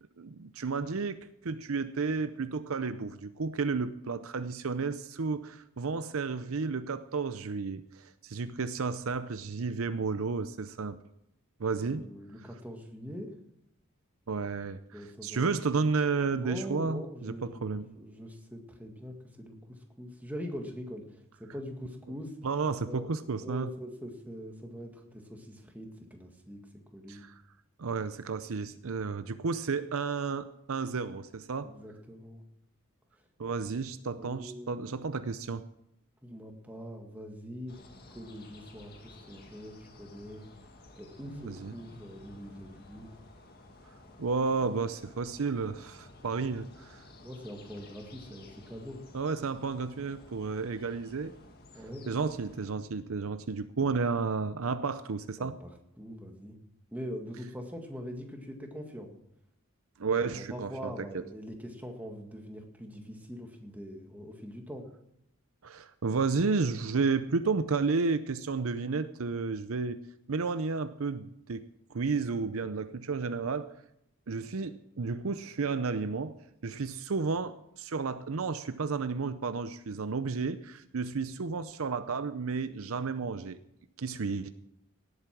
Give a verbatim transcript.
Tu m'as dit que tu étais plutôt calé bouffe. Du coup, quel est le plat traditionnel souvent servi le quatorze juillet? C'est une question simple, j'y vais mollo, c'est simple. Vas-y. Euh, le quatorze juillet, Ouais. ben, ça Si va tu veux, je te être... donne euh, des Non, choix, non, j'ai pas de je, problème. je- je sais très bien que c'est le couscous. Je rigole, je rigole. C'est pas du couscous. Non, non, c'est pas Ça, couscous, ouais, hein. ça, ça- c'est- ça doit être des saucisses frites, c'est classique, c'est collé. Ouais, c'est classique. Euh, du coup, c'est un un zéro, c'est ça? Exactement. Vas-y, je t'attends, je t'a- Euh, j'attends ta question. pour ma part, vas-y, que les jeux soient un peu frais, tu connais. Euh, où se Vas-y. trouve euh, le musée du Louvre? Ouais, bah, c'est facile. euh, Paris. Moi, c'est un point gratuit, c'est c'est cadeau. Ah ouais, c'est un point gratuit pour euh, égaliser. T'es Ouais, gentil, t'es gentil, t'es gentil. Du coup, on est à, à un partout, c'est un ça? partout, vas-y. Mais euh, de toute façon, tu m'avais dit que tu étais confiant. Ouais, je On suis va confiant, voir, euh, t'inquiète. les les questions vont devenir plus difficiles au fil des, au, au fil du temps. Vas-y, je vais plutôt me caler, question de devinette. euh, je vais m'éloigner un peu des quiz ou bien de la culture générale. Je suis, du coup, je suis un aliment. Je suis souvent sur la... Non, je suis pas un aliment, pardon, je suis un objet. Je suis souvent sur la table, mais jamais mangé. Qui suis-je?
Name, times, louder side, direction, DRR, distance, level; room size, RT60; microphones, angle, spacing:
voice 1, 0.2-11.0 11.6-12.1 14.3-17.8 22.4-23.7 27.1-27.3 27.8-31.7 33.4-35.6 41.4-41.7 44.2-47.0 49.1-51.3 52.1-55.6 60.0-61.2 65.6-70.0 70.3-71.6 71.9-73.7 74.3-76.3 76.6-83.6 84.0-84.5, right 4 dB, 65° right, 12 dB, 0.6 m, -32 dB
voice 2, 11.8-13.3 14.9-15.5 16.3-22.4 22.8-26.6 26.9-27.2 31.6-32.4 34.2-34.9 36.2-40.4 41.0-43.2 47.2-49.0 51.7-52.1 55.4-55.7 56.0-56.6 56.9-59.1 60.2-64.9, equal, 5° right, 2 dB, 1.9 m, -43 dB
sound 1, 37.7-52.7, left 2 dB, 45° left, 1.9 m, -54 dB
18.0 x 8.2 x 6.0 m, 0.77 s
head